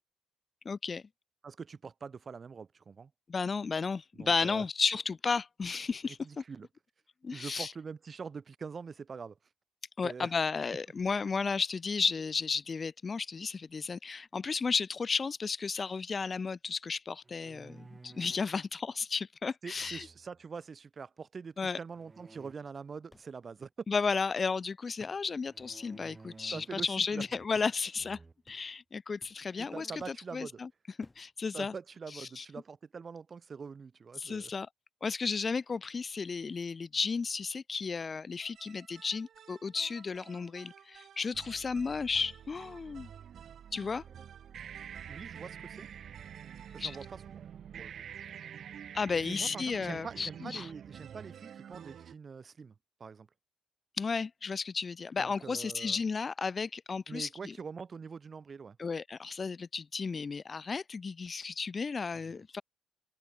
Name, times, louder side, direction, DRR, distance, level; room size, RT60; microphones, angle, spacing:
voice 1, 0.6-1.0 3.3-6.4 7.2-7.7 10.0-20.1 21.6-21.8 23.9-28.2 28.5-30.7 31.2-31.7 32.1-32.4 34.2-34.7 35.0-43.1 43.7-44.0 46.8-47.0 48.9-50.7 54.0-57.5 58.8-62.6, left 5 dB, 35° left, 1.3 m, -33 dB
voice 2, 1.4-3.1 4.1-4.7 6.0-6.7 7.3-9.4 10.0-10.3 19.6-23.9 26.5-27.2 29.6-30.6 31.5-34.5 44.2-44.3 45.1-45.9 46.7-47.5 47.8-48.0 49.2-52.7 53.0-53.3 55.2-56.0 57.1-58.8 62.1-62.3, right 5 dB, 40° right, 4.0 m, -44 dB
sound 1, 17.2-18.6 19.7-20.4 21.9-22.5 25.5-26.8 27.2-27.7 28.0-28.4 29.0-29.1 29.4-30.2, right 3 dB, 25° right, 4.9 m, -55 dB
sound 2, 23.1-23.3 23.8-23.9 25.0-25.3 25.6-25.8 26.8-27.1 27.6-27.8 28.5-28.7 29.2-29.4 30.0-30.2 31.0-31.3 32.0-32.1, left 2 dB, 20° left, 5.2 m, -56 dB
sound 3, 38.4-52.1, right 9 dB, 60° right, 4.5 m, -48 dB
open air
cardioid pair, 90°, 0 cm